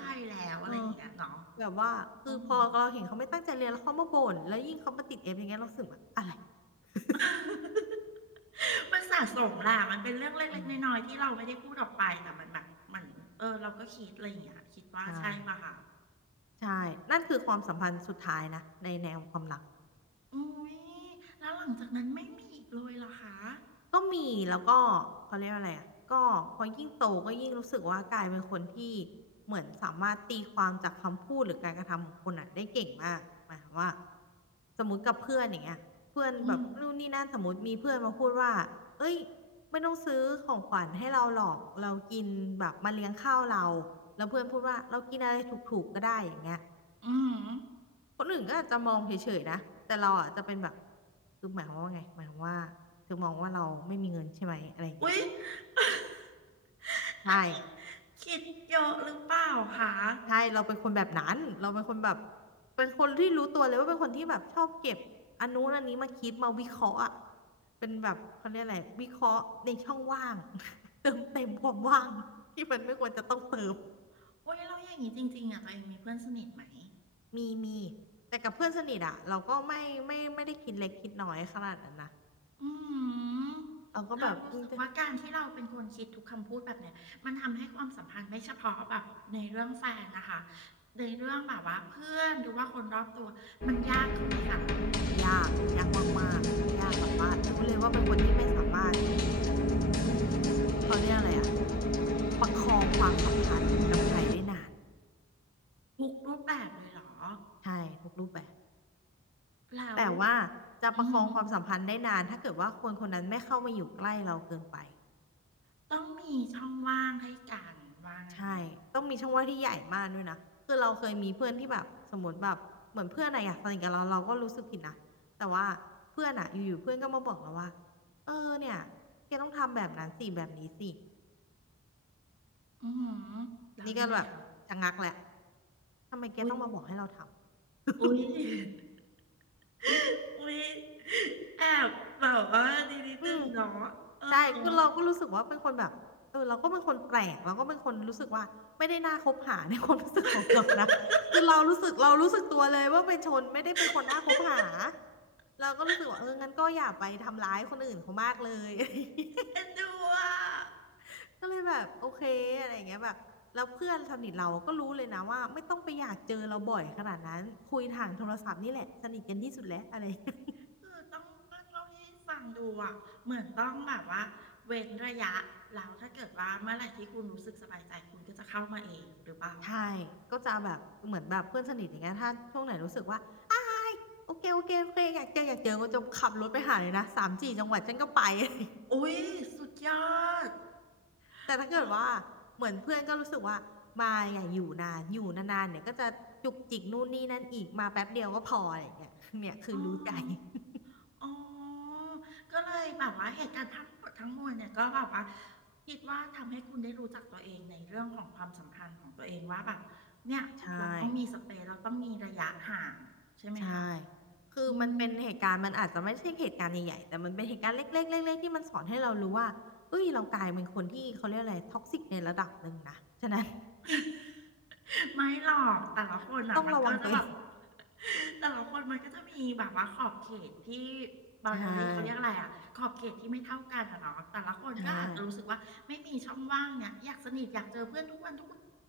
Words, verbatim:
ใช่แล้ว อะไรอย่างเงี้ยเนาะ แบบว่า คอืือพอม เราเห็นเขาไม่ตั้งใจเรียน แล้วเขามาบ่น แล้วยิ่งเขามาติด F อย่างเงี้ย เรารู้สึกแบบ อะไร? มันสะสมแหละ มันเป็นเรื่องเล็ก ๆ น้อย ๆ ที่เราไม่ได้พูดออกไป แต่มันแบบ เหมือน เออ เราก็คิด อะไรอย่างเงี้ย คิดว่าใใชช่ เปล่าคะ? ใช่ นั่นคือความสัมพันธ์สุดท้ายนะ ในแนวความรัก อุ๊ย แล้วหลังจากนั้นไม่มีอีกเลยเหรอคะ? ก็มี แล้วก็ เขาเรียกว่าอะไรอะ ก็พอยิ่งโตก็ยิ่งรู้สึกว่า กลายเป็นคนที่เหมือนสามารถตีความจากคำพูด หรือการกระทำของคนน่ะได้เก่งมาก หมายความว่า สมมุติกับเพื่อน อย่างเงี้ย เพื่อนแบบอืม นู่นนี่นั่น สมมุติมีเพื่อนมาพูดว่า "เฮ้ย ไม่ต้องซื้อของขวัญให้เราหรอก เรากินแบบมาเลี้ยงข้าวเรา" แล้วเพื่อนพูดว่า "เรากินอะไรถูก ๆ ก็ได้" อย่างเงี้ย อือฮึ คนอื่นก็อาจจะมองเฉย ๆ นะ แต่เราอะจะเป็นแบบ คือหมายความว่าไง? หมายความว่า "เธอมองว่าเราไม่มีเงินใช่ไหม?" อะไรอย่างเงอุี้๊ย ย ใชอั่ นนี้คิดเยอะหรือเปล่าคะ? ใช่ เราเป็นคนแบบนั้น เราเป็นคนแบบ เป็นคนที่รู้ตัวเลยว่า เป็นคนที่แบบชอบเก็บอันนู้นอันนี้มาคิด มาวิเคราะห์อะ เป็นแบบ เขาเรียกอะไร วิเคราะห์ในช่องว่าง เติมเต็มความว่างที่มันไม่ควรจะต้องเติม อุ๊ย แล้วอย่างงี้จริง ๆ อะ ตัวเองมีเพื่อนสนิทไหม? มี ๆ แต่กับเพื่อนสนิทอะเราก็ไม่ ไม่ ไม่ได้คิดเล็กคิดน้อยขนาดนั้นนะ อืม เรเราก็แบาบ รูอื้สึกม ว่า การที่เราเป็นคนคิดทุกคำพูดแบบเนี้ย มันทำให้ความสัมพันธ์ไม่เฉพาะแบบในเรื่องแฟนนะคะ ในเรื่องแบบว่าเพื่อน หรือว่าคนรอบตัว มันยากขึ้นไหมคะ? ยาก ยากมาก ๆ ยากแบบว่า รู้เลยว่าเป็นคนที่ไม่สามารถ เขาเรียกอะไรอะ ประคองความสัมพันธ์กับใครได้นาน ทุกรูปแบบเลยเหรอ? ใช่ ทุกรูปแบบ แล้ว แต่ว่าจะปรอืะอฮคองคึ วามสัมพันธ์ได้นาน ถ้าเกิดว่าคนคนนั้นไม่เข้ามาอยู่ใกล้เราเกินไป ต้องมีช่องว่างให้กัน ว่างัใ้ชน ่ ต้องมีช่องว่างที่ใหญ่มากด้วยนะ คือเราเคยมีเพื่อนที่แบบ สมมุติแบบ เหมือนเพื่อนน่ะอยากสนิทกับเรา เราก็รู้สึกผิดนะ แต่ว่าเพื่อนน่ะ อยู่ ๆ เพื่อนก็มาบอกเราว่า "เออ เนี่ย แกต้องทำแบบนั้นสิ แบบนี้สิ" อือฮึ แล้นวี่กย็ังไงแบบคะ? ชะงักแล้ว ทำไมแกอุ๊ย ต้องมาบอกให้เราทำ? อุ๊ย อุ๊ย แอบแบบว่านี้นิดหนึ่งอืม เนาะ เอใช่ คือเราอ ก็รู้สึกว่าเป็นคนแบบ เออ เราก็เป็นคนแปลก เราก็เป็นคนรู้สึกว่า ไม่ได้น่าคบหา ในความรู้สึกของเรานะ คือเรารู้สึก เรารู้สึกตัวเลยว่าเป็นชน ไม่ได้เป็นคนน่าคบหา เราก็รู้สึกว่า เออ งั้นก็อย่าไปทำร้ายคนอื่นเขามากเลย เอ็นดูอะ ก็เลยแบบ โอเค อะไรอย่างเงี้ย แบบ แล้วเพื่อนสนิทเราก็รู้เลยนะว่า ไม่ต้องไปอยากเจอเราบ่อยขนาดนั้น คุยทางโทรศัพท์นี่แหละ สนิทกันที่สุดแล้ว อะไร อย่างเงี้ย คือต้อง ก็เท่าที่ฟังดูอะ เหมือนต้องแบบว่าเว้นระยะ แล้วถ้าเกิดว่าเมื่อไรที่คุณรู้สึกสบายใจ คุณก็จะเข้ามาเองหรือเปล่า? ใช่ ก็จะแบบ เหมือนแบบเพื่อนสนิท อย่างเงี้ย ถ้าช่วงไหนรู้สึกว่า "อาย โอเค ๆ ๆ อยากเจอ ๆ" ก็จะขับรถไปหาเลยนะ สามสี่ จังหวัดฉันก็ไป อุ๊ย สุดยอด แต่ถ้าเกิดว่า เหมือนเพื่อนก็รู้สึกว่า "มาอย่าอยู่นาน อยู่นาน ๆ เดี๋ยวก็จะจุกจิกนู่นนี่นั่นอีก มาแป๊บเดียวก็พอ" อะไรอย่างเงี้ย เนี่ยคืออ๋อ รู้ใจ อ๋อ ก็เลยแบบว่าเหตุการณ์ทั้งหมดทั้งมวลเนี่ย ก็แบบว่าคิดว่าทำให้คุณได้รู้จักตัวเองในเรื่องของความสัมพันธ์ของตัวเองว่าแบบ เนี่ย ใชเราต้อง่ มีสเปซ เราต้องมีระยะห่าง ใช่ไหมใชคะ? ่ คืออืมันเป็นเหม ตุการณ์ มันอาจจะไม่ใช่เหตุการณ์ใหญ่ ๆ แต่มันเป็นเหตุการณ์เล็ก ๆ เล็ก ๆ ที่มันสอนให้เรารู้ว่า เฮ้ย เรากลายเป็นคนที่ เขาเรียกอะไร toxic ในระดับหนึ่งนะ ฉะนั้น ไม่หรอก แต่ละคนน่ะมันกต้องระว็ังจตะัวเแบบ อง แต่ละคนมันก็จะมีแบบว่าขอบเขตที่ ใชboundary เขาเรียก่ อะไรอะ ขอบเขตที่ไม่เท่ากันอะเนาะ แต่ละคนใชก็อาจจะ่ รู้สึกว่า ไม่มีช่องว่างเนี่ย อยากสนิท อยากเจอเพื่อนทุกวัน ทุก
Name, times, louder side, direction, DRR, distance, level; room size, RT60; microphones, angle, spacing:
voice 1, 0.0-1.4 2.3-2.7 7.2-8.0 8.5-14.6 14.9-15.8 20.3-23.6 36.4-36.8 47.0-47.6 55.0-56.3 56.8-58.4 58.7-60.2 74.5-76.9 82.6-83.6 84.2-84.5 84.8-94.7 106.0-107.4 109.7-110.2 111.0-111.4 115.9-118.7 132.8-133.5 133.8-134.4 136.4-136.5 138.0-138.7 139.8-143.9 144.2-144.8 150.2-151.5 153.8-154.6 155.8-156.0 159.5-160.7 170.8-172.9 173.2-175.4 175.7-177.4 177.7-179.9 188.9-190.5 191.3-192.0 199.7-200.3 201.2-205.5 205.9-210.5 210.8-213.1 213.4-213.9 214.7-215.1 223.8-224.4 224.9-227.2 228.0-231.1 231.4-238.5, right 3 dB, 60° right, 5 dB, 2.7 m, -35 dB
voice 2, 1.6-6.4 6.9-7.0 10.5-10.7 15.1-15.4 16.6-19.6 23.9-25.1 25.3-25.8 26.1-29.1 29.5-33.2 33.5-33.9 34.8-35.8 36.2-38.7 39.0-39.3 39.7-43.8 44.2-46.6 48.2-49.6 49.9-50.7 51.4-52.7 53.1-55.0 57.2-57.6 60.3-62.2 62.8-65.0 65.4-67.1 67.8-68.2 68.4-70.8 71.0-72.2 72.6-73.8 77.3-77.9 78.3-82.1 83.9-84.7 95.1-96.4 96.7-99.0 100.9-101.5 102.4-104.7 107.6-108.5 110.0-110.5 110.8-114.9 118.3-120.4 120.7-121.8 122.1-122.6 122.9-124.9 125.4-125.8 126.2-127.7 128.3-128.9 129.3-131.0 133.8-134.3 134.7-135.1 136.1-137.1 137.9-138.0 143.2-143.5 144.3-145.9 146.3-148.5 148.8-150.9 151.3-154.9 155.6-159.5 161.1-163.1 163.5-170.2 179.6-183.2 183.5-184.0 184.4-188.7 191.5-192.2 192.6-193.6 193.9-196.1 196.4-200.4 210.6-211.1 213.6-214.1 214.6-219.5 219.9-221.8 222.1-223.5 226.5-227.2 231.5-232.1 234.8-235.2, left 4 dB, 80° left, 10 dB, 1.5 m, -32 dB
sound 1, 93.6-104.4, left 1 dB, 45° left, 1.8 m, -29 dB
28.5 x 21.0 x 9.5 m, 1.4 s
head